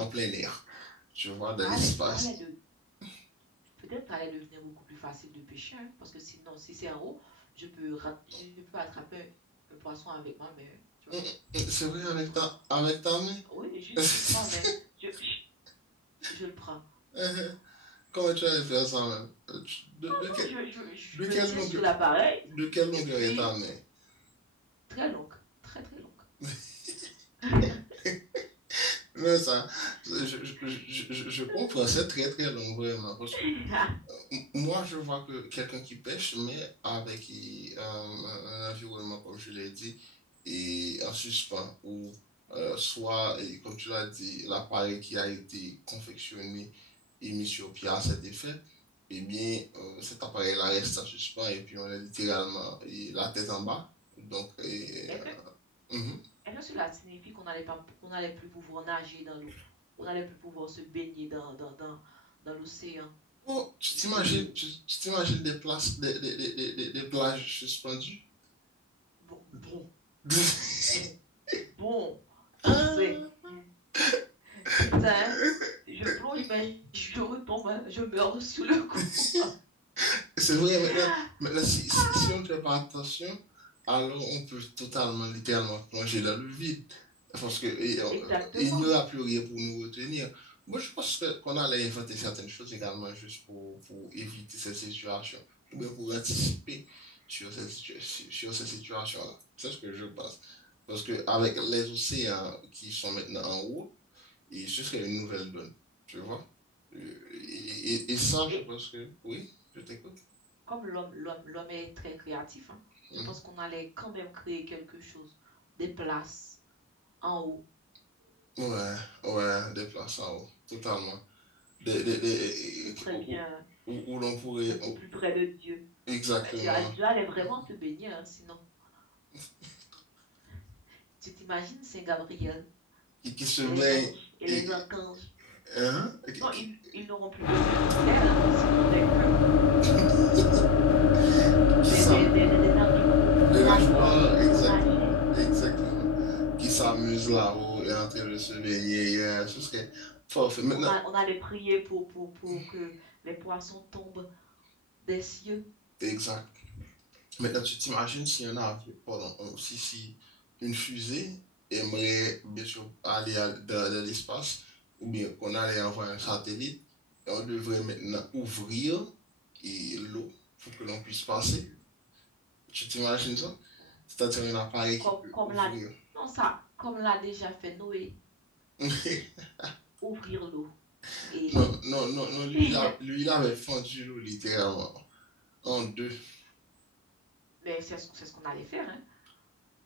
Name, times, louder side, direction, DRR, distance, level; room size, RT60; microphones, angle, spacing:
voice 1, 0.0-2.3 3.0-3.2 8.3-8.4 11.1-13.4 14.0-14.7 16.2-16.4 17.1-20.5 21.1-21.8 22.5-23.8 26.4-27.1 28.3-33.3 34.1-40.2 40.4-42.1 42.5-46.9 47.2-48.6 49.1-53.8 54.2-55.2 55.9-56.2 59.5-59.6 63.5-68.2 69.5-69.6 70.2-71.1 71.5-71.7 72.6-73.6 73.9-74.2 74.6-74.9 75.1-75.7 76.0-76.6 79.1-79.5 80.0-87.0 87.3-95.4 95.7-100.6 100.9-103.8 104.1-105.7 106.1-106.4 106.9-109.5 109.9-110.1 113.0-113.4 118.5-121.2 121.8-123.4 123.9-124.9 126.1-126.9 129.3-129.8 133.2-134.1 134.5-134.8 135.4-136.6 139.8-140.6 141.1-141.5 141.8-142.3 143.5-145.0 145.3-150.9 152.5-152.9 156.0-156.4 156.8-156.9 157.3-160.3 160.6-161.4 161.7-164.7 165.0-166.7 167.3-169.1 169.6-170.3 170.6-171.6 172.7-175.1 175.6-175.9 178.8-179.7 181.0-184.9 185.6-186.4, right 1 dB, 35° right, 0 dB, 1.4 m, -32 dB
voice 2, 1.6-2.5 3.9-9.3 9.8-10.8 11.1-11.2 11.6-11.7 12.1-12.4 13.5-14.7 15.2-15.4 16.3-16.8 20.1-22.4 23.2-23.5 24.9-25.3 25.6-26.1 27.4-27.8 30.6-30.8 31.5-31.7 33.3-33.9 55.1-55.3 56.5-57.8 58.0-59.5 60.0-63.1 64.1-64.5 69.2-69.8 70.9-71.1 71.8-72.2 72.6-73.1 73.5-73.7 74.8-75.4 75.9-79.0 79.4-79.5 80.8-81.2 81.9-82.3 88.1-88.9 107.4-107.6 108.5-108.6 110.7-112.8 113.2-115.2 115.8-116.5 117.2-117.6 123.0-123.6 124.7-124.8 125.1-125.8 126.4-128.6 130.5-130.6 130.9-132.7 133.6-134.1 134.4-135.3 136.4-139.3 141.9-143.2 143.6-144.1 144.5-145.1 150.7-154.2 155.0-155.6 175.0-175.7 176.1-176.5 176.8-178.1 180.0-180.7 181.3-181.7 182.5-182.9 187.6-189.0, right 1 dB, 70° right, -1 dB, 1.8 m, -33 dB
sound 1, 137.4-149.2, left 6 dB, 85° left, 0.4 m, -23 dB
4.7 x 2.9 x 3.9 m, 0.29 s
head